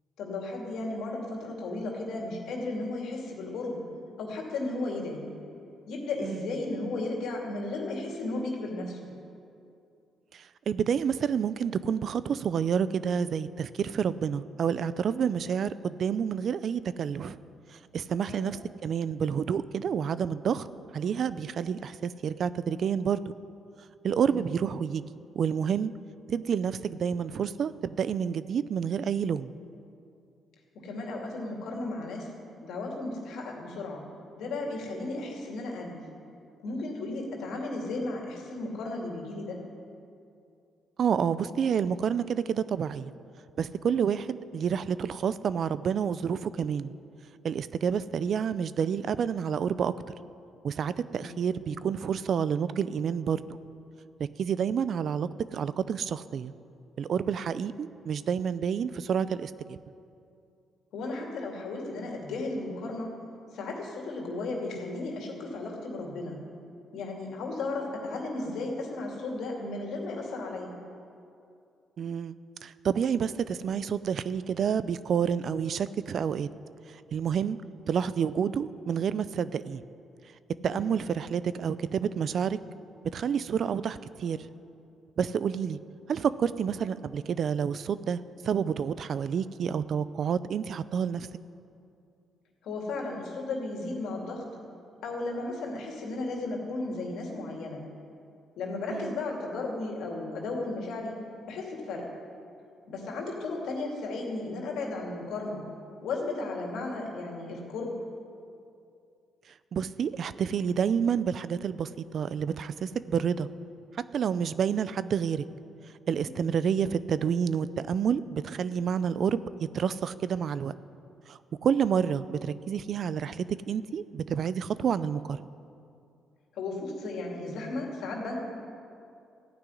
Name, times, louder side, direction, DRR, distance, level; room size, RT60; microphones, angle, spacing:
voice 1, 0.2-3.8 4.2-5.3 5.9-9.1 18.3-18.6 24.2-24.5 30.7-32.3 32.6-34.0 34.4-36.0 36.6-39.6 51.1-51.3 60.9-63.1 63.5-66.4 66.9-70.7 80.6-81.0 92.6-94.5 95.0-97.8 98.6-101.2 101.4-102.1 102.9-105.7 106.0-108.0 116.2-116.5 126.5-128.3, left 2 dB, 80° left, -1 dB, 2.7 m, -35 dB
voice 2, 10.3-17.4 17.7-20.7 20.9-23.3 24.0-25.0 25.4-25.9 26.3-29.5 41.0-43.1 43.6-46.9 47.4-50.0 50.6-53.6 54.4-56.5 57.0-59.8 72.0-72.3 72.6-76.5 76.9-77.6 77.9-79.8 80.6-82.6 83.1-84.5 85.2-85.8 86.1-91.3 98.9-99.1 109.7-113.5 114.0-115.4 116.1-119.4 119.7-120.7 121.3-125.4, right 7 dB, 60° right, 16 dB, 0.4 m, -29 dB
14.5 x 6.1 x 9.8 m, 2.6 s
cardioid pair, 90°, 0 cm